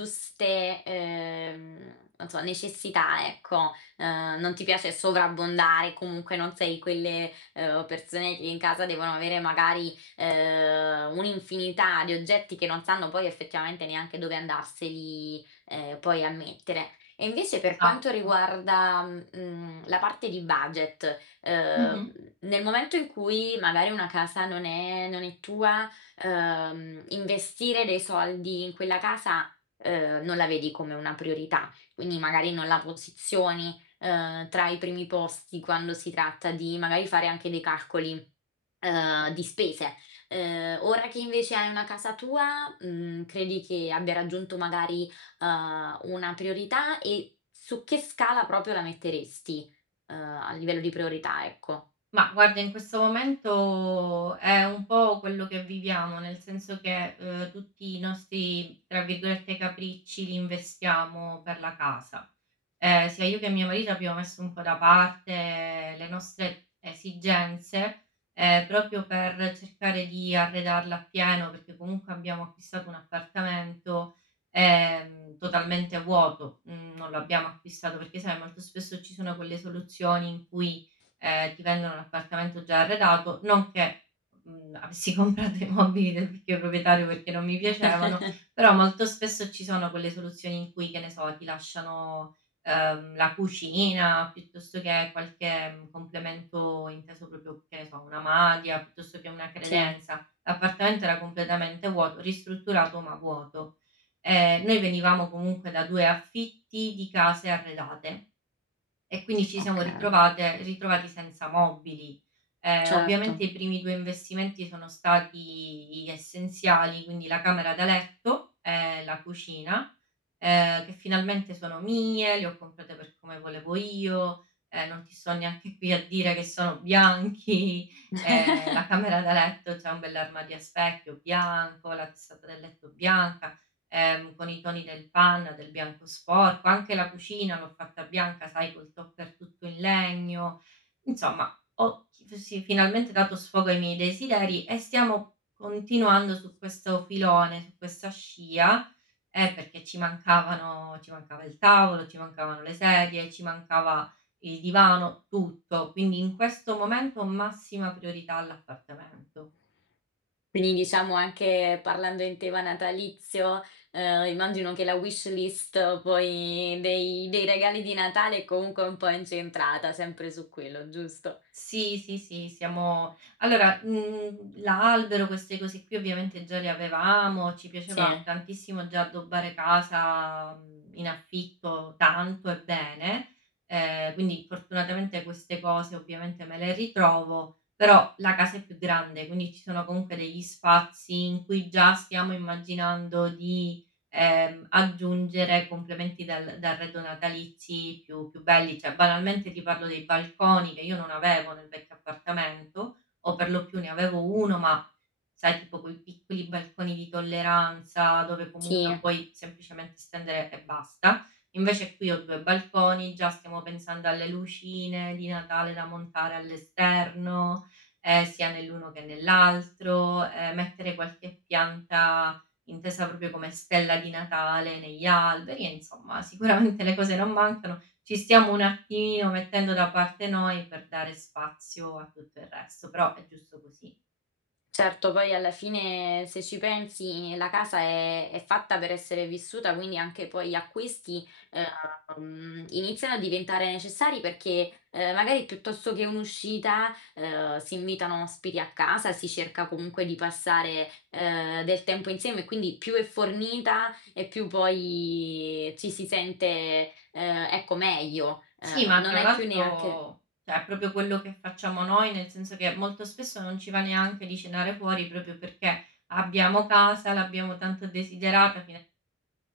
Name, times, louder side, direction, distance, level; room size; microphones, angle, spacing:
voice 1, 0.0-15.4 15.7-16.9 17.2-22.0 22.4-29.4 29.8-31.7 32.0-33.7 34.0-38.2 38.8-47.2 47.6-49.6 50.1-51.8 87.7-88.3 99.6-99.9 109.6-110.1 112.8-113.4 128.1-128.8 160.5-171.3 178.0-178.2 208.7-209.0 234.7-244.7 244.9-256.9 257.1-258.4 258.6-259.9, left 5 dB, 55° left, 0.4 m, -28 dB
voice 2, 21.8-22.1 52.1-57.5 57.8-62.0 62.8-66.5 66.8-67.9 68.4-69.5 69.8-72.5 72.7-74.1 74.5-80.8 81.2-83.9 84.5-88.2 88.6-92.3 92.6-94.2 94.5-98.8 99.2-100.2 100.5-103.6 104.2-106.5 106.7-108.2 109.3-112.1 112.6-118.4 118.6-119.8 120.4-124.3 124.7-125.0 125.3-125.5 125.8-132.0 132.4-132.7 133.0-133.5 133.9-137.7 138.0-138.8 139.6-140.5 141.2-141.5 141.8-141.9 142.3-145.2 145.6-148.8 149.3-149.5 149.9-154.0 154.4-158.5 158.9-159.5 171.7-173.1 173.4-178.4 178.7-183.2 183.7-187.4 187.8-190.8 191.1-193.7 194.1-199.4 199.6-201.7 202.3-202.9 203.2-204.8 205.4-205.5 205.8-205.9 206.3-209.9 210.1-211.2 211.5-217.6 218.0-221.1 221.5-222.3 222.7-225.8 226.0-227.8 228.1-231.5 231.8-232.0 232.4-232.6 232.9-233.1 258.7-260.1 260.5-261.3 261.6-265.3 265.6-265.8 266.1-268.8, right 2 dB, 40° right, 0.8 m, -27 dB
2.8 x 2.1 x 2.8 m
head